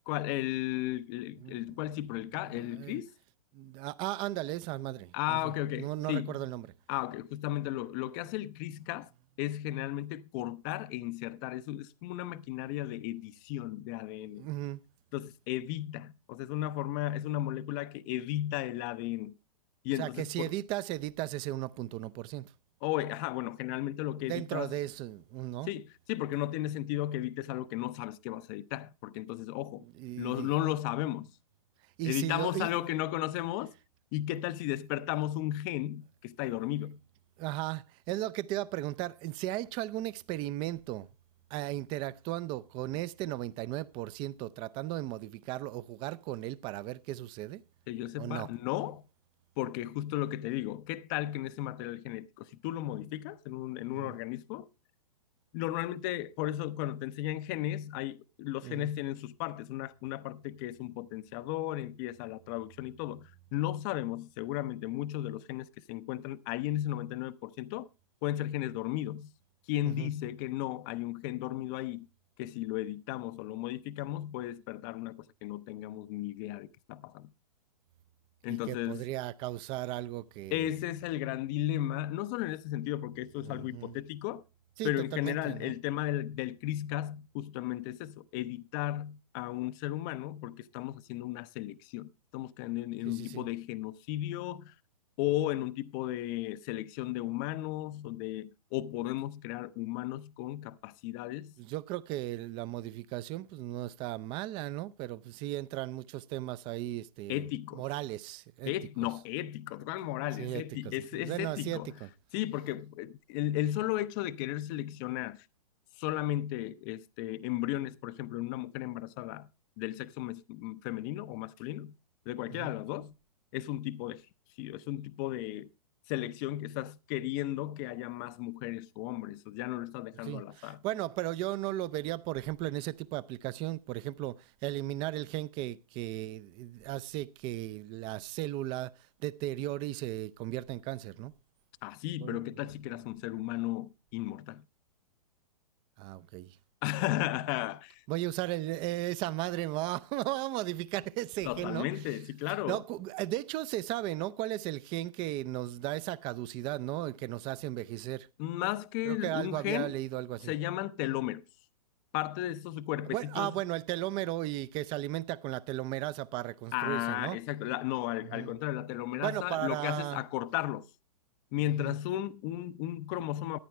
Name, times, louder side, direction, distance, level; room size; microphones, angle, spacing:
voice 1, 0.1-3.1 5.1-6.5 6.9-9.1 9.4-14.5 15.1-19.3 19.8-20.5 22.8-24.8 25.6-29.8 30.2-31.3 32.0-33.7 34.1-37.0 47.9-49.0 49.6-54.7 55.5-67.9 68.2-69.3 69.7-72.1 72.4-77.3 78.4-79.0 80.5-84.4 84.8-94.7 95.2-101.5 107.3-107.8 108.7-112.0 112.3-115.4 116.0-119.5 119.8-122.0 122.3-123.2 123.5-124.2 124.6-125.7 126.1-130.8 141.8-144.6 146.8-148.0 151.5-152.8 158.4-159.9 160.4-161.4 162.1-163.5 166.7-170.9 171.5-173.6, left 14 dB, 30° left, 0.6 m, -35 dB
voice 2, 3.5-5.5 5.8-6.7 14.4-14.8 20.0-22.5 24.3-25.7 30.0-30.5 32.0-32.7 37.4-41.1 41.5-47.6 48.2-48.5 53.9-54.1 58.6-58.9 69.8-70.1 78.5-80.7 83.4-83.9 84.8-85.7 93.0-93.5 101.6-107.4 107.7-108.7 110.4-110.9 111.2-112.1 122.5-122.7 130.2-138.9 139.2-141.3 142.2-142.4 146.0-146.5 148.1-151.9 152.7-158.3 159.0-160.5 163.1-167.4 168.3-168.5 169.2-170.2 171.8-172.0, right 16 dB, 25° right, 0.5 m, -36 dB
14.0 x 11.0 x 3.2 m
figure-of-eight pair, 115°, 20 cm